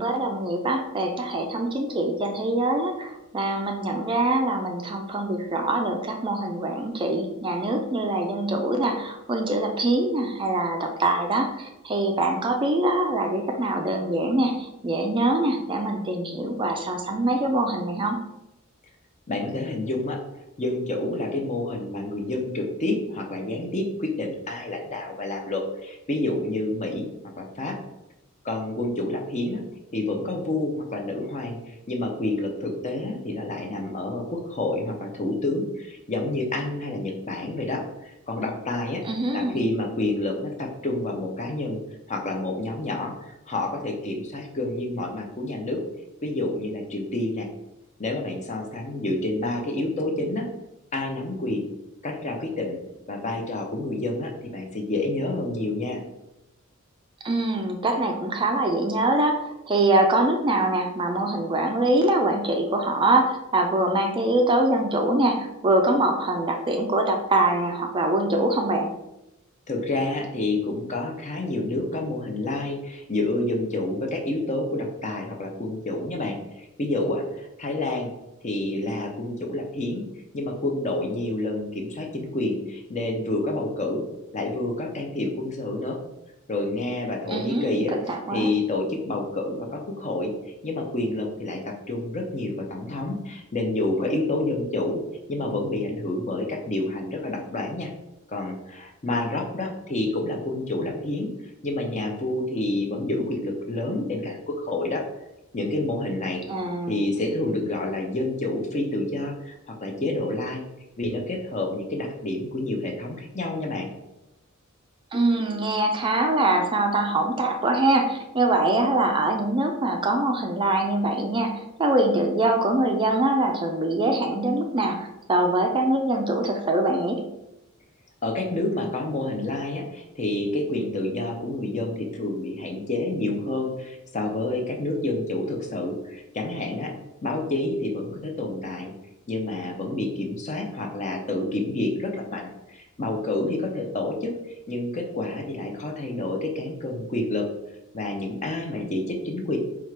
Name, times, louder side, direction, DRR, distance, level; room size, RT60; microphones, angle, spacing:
voice 1, 0.0-18.2 39.1-39.6 57.2-68.9 87.3-87.8 88.1-88.5 106.5-106.9 115.1-127.2, right 2 dB, 25° right, 4 dB, 0.4 m, -24 dB
voice 2, 19.3-20.2 20.6-27.1 27.4-27.8 28.4-29.6 29.9-39.0 39.3-41.8 42.1-45.8 46.2-47.5 48.0-50.5 50.9-51.7 52.0-52.8 53.1-56.0 69.7-78.1 78.4-80.1 80.3-84.0 84.3-86.0 86.5-90.3 90.6-95.0 95.3-97.9 98.3-101.3 101.6-105.0 105.5-106.5 106.9-110.6 111.0-113.9 128.2-136.9 137.2-138.9 139.3-144.3 144.7-147.5 147.9-149.6, left 2 dB, 35° left, 3 dB, 0.7 m, -28 dB
4.3 x 2.4 x 4.5 m, 0.92 s
head